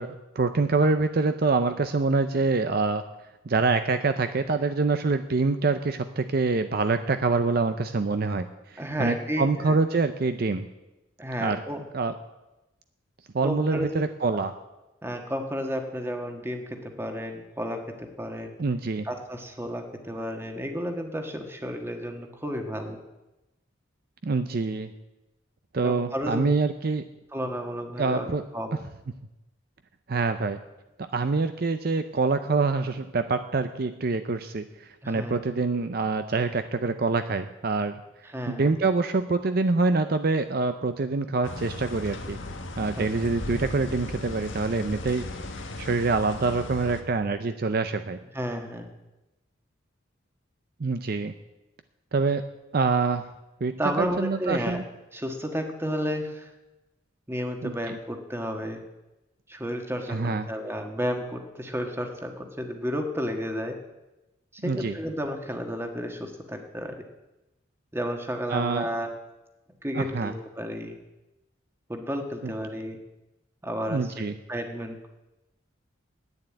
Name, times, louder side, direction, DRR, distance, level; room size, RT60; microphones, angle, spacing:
voice 1, 0.0-3.0 3.5-10.7 11.4-11.6 11.9-12.1 13.3-14.5 18.6-19.1 24.2-24.9 25.7-27.0 28.0-28.4 30.1-30.6 31.0-37.9 38.5-42.4 42.8-45.3 45.8-48.2 50.8-51.3 52.1-52.4 52.7-53.3 53.6-54.8 57.6-58.0 60.1-60.5 64.6-65.0 68.5-68.9 69.9-70.3 72.4-72.5 73.9-74.3, right 3 dB, 50° right, 9 dB, 0.6 m, -25 dB
voice 2, 8.8-9.8 11.2-11.8 13.4-13.9 15.0-18.5 19.0-23.0 25.8-26.5 27.3-28.8 35.0-35.4 38.2-38.7 43.0-43.1 48.3-48.9 53.8-54.8 55.1-56.5 57.3-58.8 59.5-63.8 64.5-66.9 67.9-69.1 69.8-71.0 71.9-73.0 73.6-74.1 74.5-75.0, equal, 15° right, 4 dB, 1.5 m, -32 dB
sound 1, 41.4-47.0, left 2 dB, 85° left, 1.4 m, -36 dB
10.5 x 9.3 x 9.0 m, 1.0 s
head